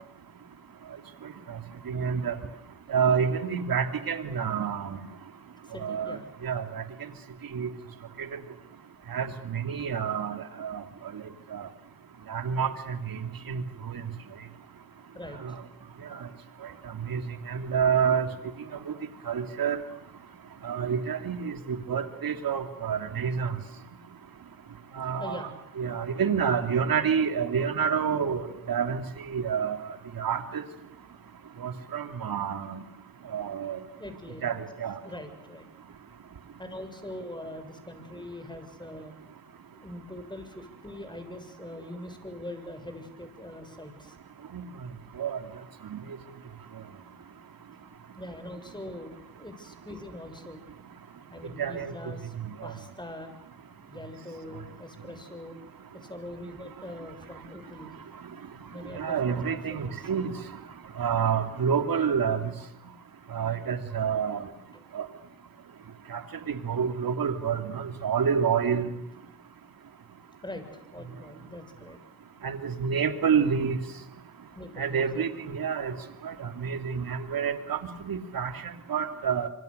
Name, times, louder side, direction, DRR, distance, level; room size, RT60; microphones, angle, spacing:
voice 1, 1.9-2.3 2.9-5.0 5.8-6.8 7.5-7.7 8.3-8.4 9.1-10.8 11.1-11.2 11.5-11.6 12.3-13.2 13.5-13.6 13.9-14.0 15.4-15.5 17.1-17.2 17.5-18.3 18.9-19.0 19.3-19.8 20.6-23.6 25.0-25.4 25.8-29.8 30.2-30.6 31.6-32.8 33.3-33.8 34.4-35.0 44.5-44.6 45.2-45.4 45.9-46.0 51.6-51.9 52.6-52.7 58.9-60.3 61.0-62.4 63.3-64.4 64.9-65.1 66.1-66.2 66.5-68.9 72.4-73.8 74.8-75.9 76.2-78.5 78.9-79.5, right 7 dB, 65° right, 7 dB, 2.8 m, -28 dB
voice 2, 5.6-6.3 15.1-15.6 25.2-25.6 34.0-34.7 35.0-35.7 36.6-39.1 39.7-44.2 48.2-50.6 51.3-52.3 52.6-53.3 53.9-55.6 55.9-57.9 58.7-60.1 64.7-64.8 70.4-72.0 74.5-75.3, left 1 dB, 10° left, 7 dB, 7.3 m, -42 dB
26.5 x 24.5 x 6.8 m, 0.80 s
cardioid pair, 60°, 37 cm